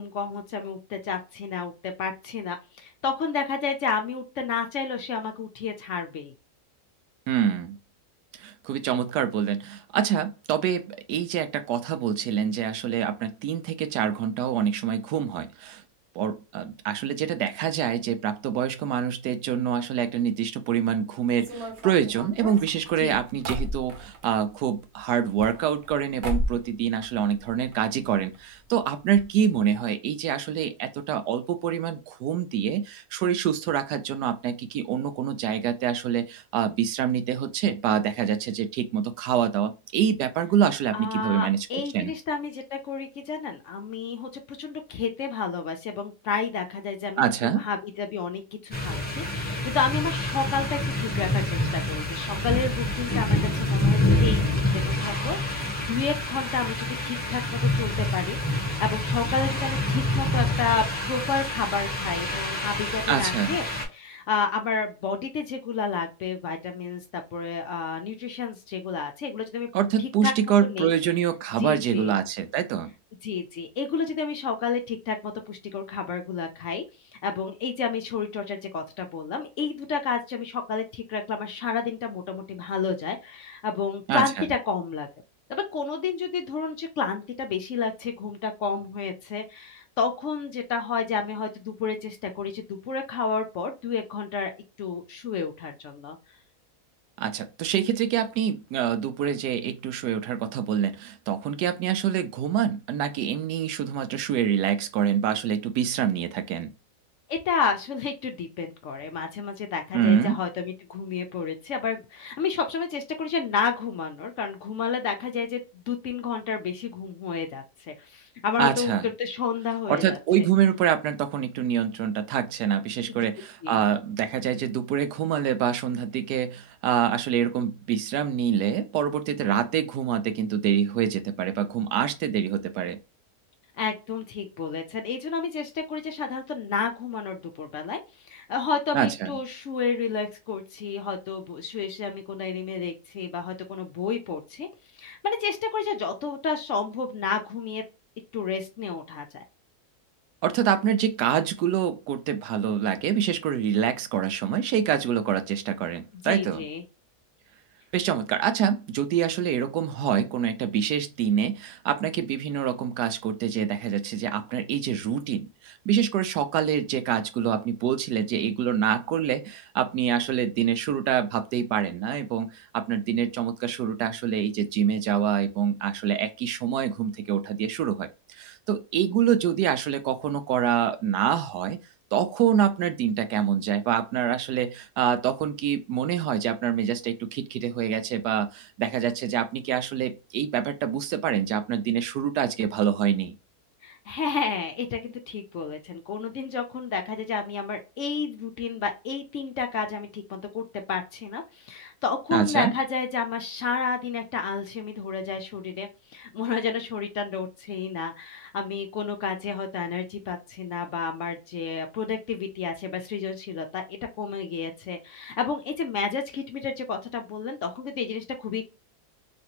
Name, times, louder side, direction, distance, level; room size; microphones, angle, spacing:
voice 1, 0.0-6.3 23.0-23.1 40.9-44.3 44.6-63.6 63.9-69.7 70.0-70.3 70.6-70.9 71.6-72.1 73.2-76.8 77.2-85.1 85.5-96.2 107.3-118.9 119.2-120.5 123.1-123.2 123.6-123.8 133.8-144.7 145.0-147.8 148.3-149.3 156.2-156.8 193.8-218.6, left 6 dB, 70° left, 0.7 m, -30 dB
voice 2, 7.3-7.8 8.3-15.8 16.2-41.7 41.9-42.1 47.2-47.7 63.1-63.6 69.7-72.9 84.1-84.5 97.2-106.7 109.9-110.4 118.6-119.1 119.9-133.0 138.9-139.4 150.4-156.6 157.9-181.8 182.1-193.3 202.3-202.7, right 9 dB, 85° right, 1.1 m, -26 dB
sound 1, 21.4-24.3 25.2-26.0 26.2-26.7 27.0-27.8 28.0-28.1 28.3-28.4 29.1-29.2 29.5-29.7, equal, 55° right, 0.9 m, -32 dB
Single Thunder Clap, 48.7-63.9, left 1 dB, 10° left, 0.6 m, -27 dB
3.2 x 2.5 x 2.8 m
omnidirectional pair, 1.7 m